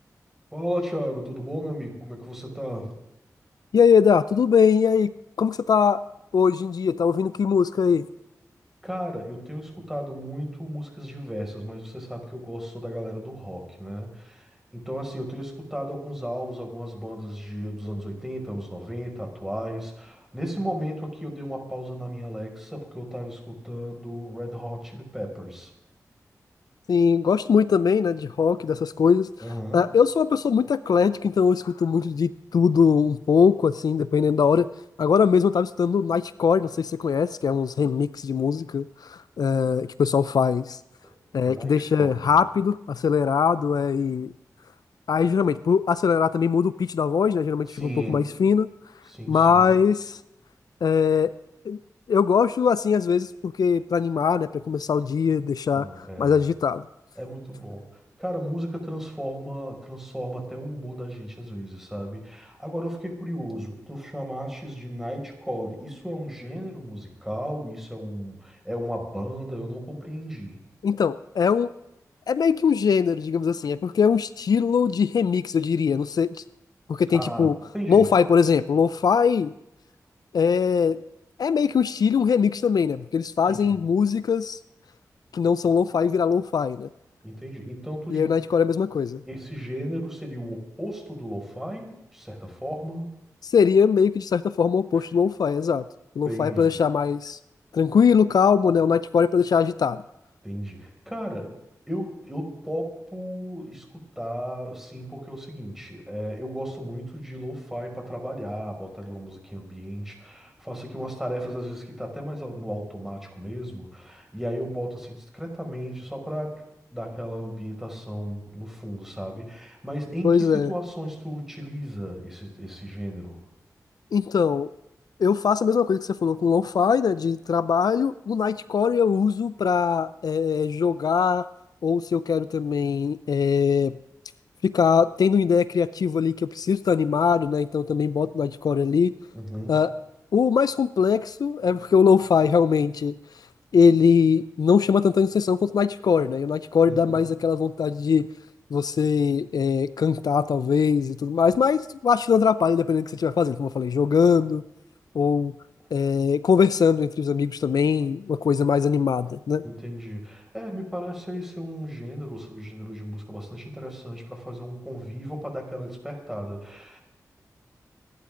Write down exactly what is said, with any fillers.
Fala, Thiago, tudo bom, meu amigo? Como é que você tá? E aí, Edar, tudo bem? E aí, como que você tá hoje em dia? Tá ouvindo que música aí? Cara, eu tenho escutado muito músicas diversas, mas você sabe que eu gosto da galera do rock, né? Então, assim, eu tenho escutado alguns álbuns, algumas bandas de, dos anos oitenta, anos noventa, atuais. Nesse momento aqui eu dei uma pausa na minha Alexa porque eu estava escutando Red Hot Chili Peppers. Sim, gosto muito também, né, de rock, dessas coisas. Ah, Aham. eu sou uma pessoa muito eclética, então eu escuto muito de tudo um pouco, assim, dependendo da hora. Agora mesmo eu tava escutando Nightcore, não sei se você conhece, que é uns remix de música, eh, que o pessoal faz, eh, que deixa Nightcore. rápido, acelerado, é, e aí geralmente, por acelerar também muda o pitch da voz, né, geralmente fica um pouco mais Sim, fino, sim, sim. mas é, eu gosto, assim, às vezes, porque para animar, né, para começar o dia, deixar mais agitado. É muito bom. Cara, música transforma, transforma até o humor da gente às vezes, sabe? Agora eu fiquei curioso. Tu chamastes de Nightcore. Isso é um gênero musical? Isso é um, é uma banda? Eu não compreendi. Então, é um, é meio que um gênero, digamos assim, é porque é um estilo de remix, eu diria, não sei, porque tem tipo Ah, lo-fi, entendi. por exemplo, lo-fi é, é meio que um estilo, e um remix também, né? Porque eles fazem Aham, músicas que não são lo-fi virar lo-fi, né? entendi. Então tu E aí o diria Nightcore é a mesma coisa. que esse gênero seria o oposto do lo-fi, de certa forma? Seria meio que de certa forma o oposto do lo-fi, exato. O lo-fi é pra Entendi. deixar mais tranquilo, calmo, né? O Nightcore é pra deixar agitado. Entendi. Cara, eu, eu topo escutar, assim, porque é o seguinte, é, eu gosto muito de lo-fi para trabalhar, botar ali uma musiquinha ambiente, faço aqui umas tarefas às vezes que tá até mais no automático mesmo, e aí eu boto assim discretamente só para dar aquela ambientação no fundo, sabe? Mas em que Pois é. situações tu utiliza esse, esse gênero? Então, eu faço a mesma coisa que você falou com o Lo-Fi, né, de trabalho. O Nightcore eu uso para jogar, ou se eu quero também é, ficar tendo uma ideia criativa ali que eu preciso estar animado, né, então também boto o Nightcore ali. Uhum. Ah, o mais complexo é porque o Lo-Fi realmente ele não chama tanta atenção quanto o Nightcore, né? E o Nightcore dá mais Uhum. aquela vontade de você é, cantar, talvez, e tudo mais, mas eu acho que não atrapalha, dependendo do que você estiver fazendo, como eu falei, jogando ou é, conversando entre os amigos também, uma coisa mais animada, né? Entendi. É, me parece aí ser um gênero, um subgênero de música bastante interessante para fazer um convívio ou para dar aquela despertada.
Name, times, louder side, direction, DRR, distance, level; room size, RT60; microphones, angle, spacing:
voice 1, 0.5-3.0 8.8-25.7 29.4-29.9 41.0-41.1 41.4-41.7 42.0-42.3 47.7-48.4 49.1-49.7 55.7-56.3 57.2-57.9 58.2-70.6 77.1-78.1 83.4-83.8 87.2-88.5 89.3-93.1 95.0-95.1 96.2-96.8 100.4-101.5 101.9-116.6 116.9-123.4 139.3-139.8 146.8-147.3 159.6-167.0, equal, 5° right, 1 dB, 6.0 m, -34 dB
voice 2, 3.7-5.1 5.4-6.0 6.3-8.1 26.9-29.3 29.7-34.7 35.0-40.8 41.3-44.3 45.1-48.7 49.3-50.2 50.8-51.3 51.7-51.8 52.1-55.9 56.2-56.8 70.8-71.7 72.3-76.4 76.9-77.5 77.9-79.5 80.3-81.0 81.4-84.6 85.3-86.9 88.1-89.2 93.4-95.8 96.2-97.4 97.7-100.0 120.2-120.7 124.1-124.7 125.2-131.5 131.8-134.0 134.6-139.1 139.7-139.9 140.3-143.1 143.7-148.3 148.7-154.6 155.1-155.5 155.9-159.6, left 6 dB, 80° left, 16 dB, 0.5 m, -21 dB
24.5 x 12.0 x 3.8 m, 0.88 s
cardioid pair, 50°, 7 cm